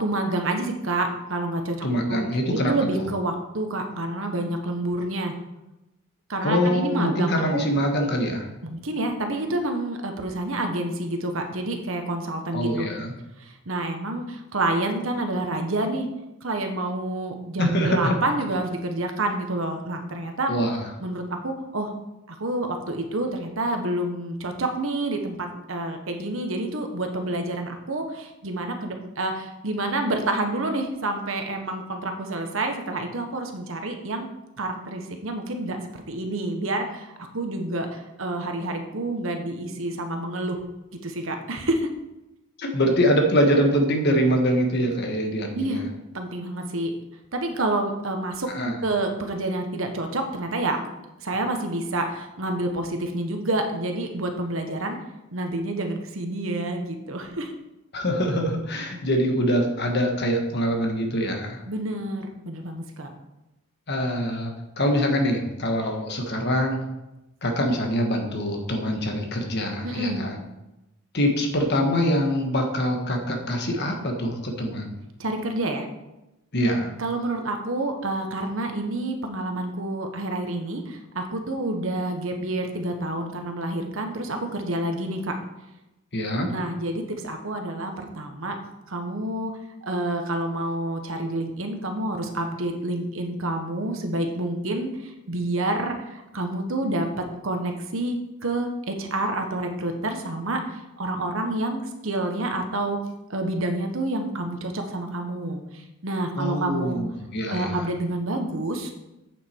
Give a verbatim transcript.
Waktu magang aja sih, Kak, kalau nggak cocok Waktu itu, magang, itu itu kenapa lebih ke tuh? waktu, Kak, karena banyak lemburnya. Karena kan ini Oh, mungkin magang, karena aku masih magang kali ya? mungkin ya, tapi itu emang, eee, perusahaannya agensi gitu, Kak, jadi kayak konsultan Oh, gitu. ya. Nah, emang klien kan adalah raja nih, klien mau jam delapan juga harus dikerjakan gitu loh. Nah, ternyata Wah. menurut aku, oh, aku waktu itu ternyata belum cocok nih di tempat, eee, kayak gini. Jadi itu buat pembelajaran aku gimana ke dep eee, gimana bertahan dulu nih sampai emang kontrakku selesai, setelah itu aku harus mencari yang karakteristiknya mungkin nggak seperti ini, biar aku juga, eee, hari-hariku nggak diisi sama mengeluh, gitu sih, Kak. Berarti ada pelajaran penting dari magang itu ya, Kak, ya, yang diambil Iya, ya? penting banget sih. Tapi kalau, eee, masuk ke Heeh. pekerjaan yang tidak cocok, ternyata ya saya masih bisa ngambil positifnya juga. Jadi buat pembelajaran, nantinya jangan ke sini ya, gitu. Jadi udah ada kayak pengalaman gitu ya? Bener, bener banget sih, Kak. Eee, kalau misalkan nih, kalau sekarang Kakak misalnya bantu teman cari kerja ya Mhm. kan, tips pertama yang bakal Kakak kasih apa tuh ke teman? Cari kerja ya? Iya. Kalau menurut aku, eee, karena ini pengalamanku akhir-akhir ini, aku tuh udah gap year tiga tahun karena melahirkan, terus aku kerja lagi nih, Kak. Iya. Nah, jadi tips aku adalah pertama, kamu, eee, kalau mau cari di LinkedIn, kamu harus update LinkedIn kamu sebaik mungkin, biar kamu tuh dapat koneksi ke H R atau recruiter sama orang-orang yang skill-nya atau, eee, bidangnya tuh yang kamu cocok sama kamu. Nah, kalau kamu, Oh, iya eee, iya. update dengan bagus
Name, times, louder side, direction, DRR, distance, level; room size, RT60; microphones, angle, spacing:
voice 1, 0.0-2.2 2.7-5.3 6.3-7.7 8.6-12.9 13.4-16.1 16.4-20.5 21.0-21.9 22.3-34.3 34.6-40.6 41.0-41.9 45.5-45.8 46.1-46.9 47.3-48.5 48.8-50.8 51.2-55.0 55.3-57.5 61.7-63.1 69.8-70.3 75.2-75.9 77.0-85.3 86.5-88.5 88.9-89.5 89.8-98.2 98.4-103.0 103.3-107.0 107.5-108.9, right 2 dB, 65° right, 4 dB, 1.2 m, -28 dB
voice 2, 1.8-3.1 6.4-8.5 12.5-13.1 17.6-18.1 20.5-20.8 42.6-45.8 48.5-48.8 57.9-61.6 63.9-66.8 67.4-70.4 71.1-74.9 76.5-76.9 86.1-86.5 106.4-107.8, equal, 50° left, 3 dB, 1.5 m, -24 dB
8.4 x 7.2 x 4.6 m, 0.95 s
head